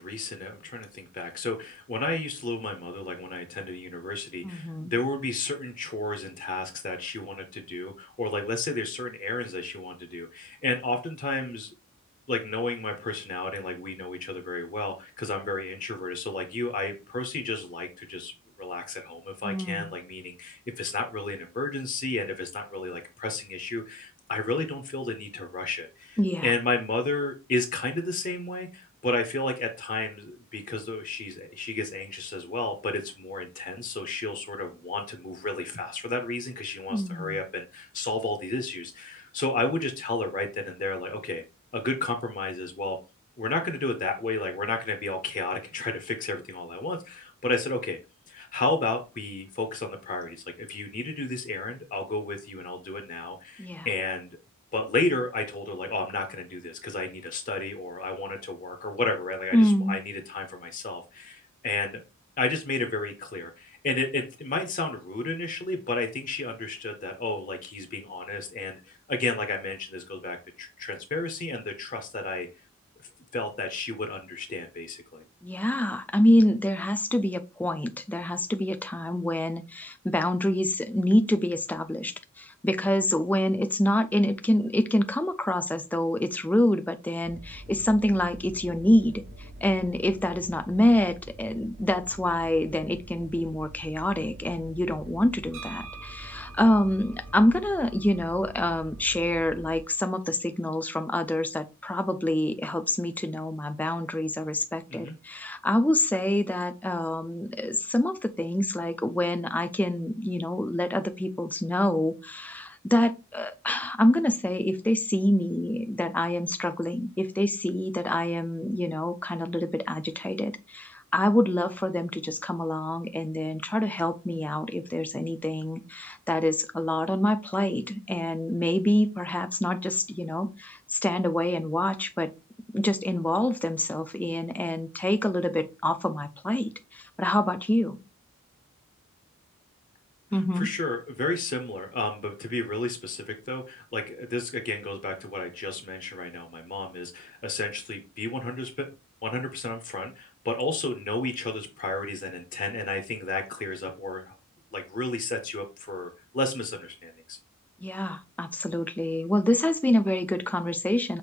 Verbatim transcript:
recent, I'm trying to think back. So when I used to live with my mother, like when I attended university, Mm-hmm. there would be certain chores and tasks that she wanted to do, or like let's say there's certain errands that she wanted to do. And oftentimes, like knowing my personality, like we know each other very well because I'm very introverted. So like you, I personally just like to just relax at home if I can, Mm. like meaning if it's not really an emergency and if it's not really like a pressing issue, I really don't feel the need to rush it. Yeah. And my mother is kind of the same way, but I feel like at times because though she's she gets anxious as well, but it's more intense, so she'll sort of want to move really fast for that reason because she wants to hurry Mm. up and solve all these issues. So I would just tell her right then and there, like, okay, a good compromise is, well, we're not going to do it that way. Like, we're not going to be all chaotic and try to fix everything all at once. But I said, okay, how about we focus on the priorities? Like, if you need to do this errand, I'll go with you and I'll do it now. Yeah. And but later I told her like, oh, I'm not going to do this because I need to study or I wanted to work or whatever, right? Like I just I Mm. needed time for myself. And I just made it very clear. And it, it, it might sound rude initially, but I think she understood that, oh, like he's being honest. And again, like I mentioned, this goes back to tr- transparency and the trust that I f- felt that she would understand, basically. Yeah, I mean, there has to be a point, there has to be a time when boundaries need to be established. Because when it's not, and it can it can come across as though it's rude, but then it's something like it's your need. And if that is not met, and that's why then it can be more chaotic, and you don't want to do that. Um, I'm gonna, you know, um, share like some of the signals from others that probably helps me to know my boundaries are respected. Hmm. I will say that um, some of the things like when I can, you know, let other people's know that uh, I'm gonna say if they see me that I am struggling, if they see that I am, you know, kind of a little bit agitated, I would love for them to just come along and then try to help me out if there's anything that is a lot on my plate. And maybe perhaps not just, you know, stand away and watch, but just involve themselves in and take a little bit off of my plate. But how about you? For Mm-hmm. sure, very similar. Um, but to be really specific, though, like this again goes back to what I just mentioned right now. My mom is essentially be one hundred percent one hundred percent upfront, but also know each other's priorities and intent. And I think that clears up or like really sets you up for less misunderstandings. Yeah, absolutely. Well, this has been a very good conversation.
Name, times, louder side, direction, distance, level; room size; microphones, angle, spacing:
voice 1, 0.0-11.7 12.3-18.3 18.6-41.4 41.7-43.0 43.4-48.0 48.3-54.3 54.7-62.0 62.4-72.5 73.3-75.2 104.9-105.1 140.6-148.9 149.2-154.3 154.7-157.4, left 3 dB, 40° left, 0.6 m, -32 dB
voice 2, 4.4-4.9 19.4-19.9 26.2-26.5 36.9-37.4 53.6-53.9 59.5-60.0 75.4-132.3 132.7-138.0 140.3-140.7 157.8-161.2, left 1 dB, 10° left, 0.3 m, -26 dB
sound 1, 87.2-99.8, right 1 dB, 40° right, 0.6 m, -45 dB
sound 2, 95.5-99.3, right 6 dB, 70° right, 1.0 m, -47 dB
6.0 x 2.5 x 3.3 m
head